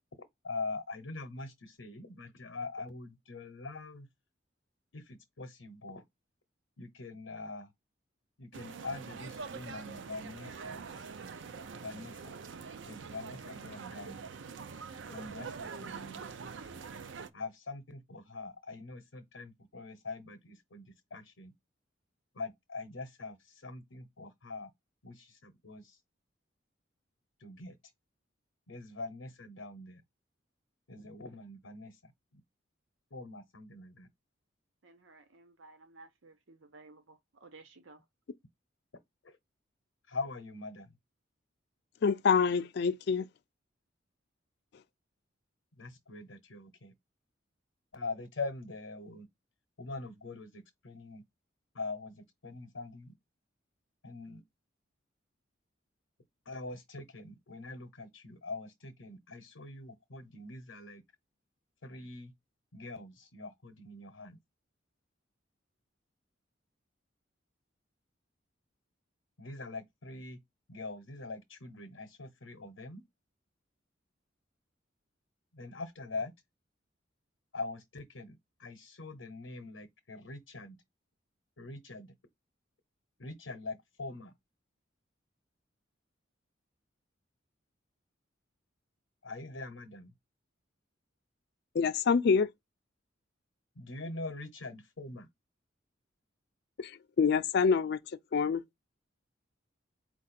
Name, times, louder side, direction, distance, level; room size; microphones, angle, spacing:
voice 1, 0.4-4.1 4.9-6.0 6.8-7.7 8.4-10.8 11.8-12.3 12.9-14.2 15.1-16.4 17.3-20.9 21.1-21.5 22.3-24.7 25.0-26.0 27.4-27.7 28.7-30.0 30.9-32.0 33.1-34.1 39.2-39.4 40.1-40.9 45.8-46.9 47.9-49.3 49.8-51.2 51.7-53.1 54.0-54.4 56.5-61.0 61.8-62.3 62.7-64.4 69.4-70.4 70.7-73.0 75.5-76.3 77.5-80.8 81.6-82.1 83.2-84.3 89.2-90.1 93.8-95.3, left 3 dB, 80° left, 0.8 m, -43 dB
sound 1, 8.5-17.3, right 5 dB, 65° right, 0.5 m, -44 dB
voice 2, 34.8-38.0, right 3 dB, 90° right, 0.9 m, -56 dB
voice 3, 42.0-43.3 91.7-92.5 96.8-98.0 98.3-98.6, left 5 dB, 55° left, 0.4 m, -26 dB
4.5 x 2.4 x 4.1 m
head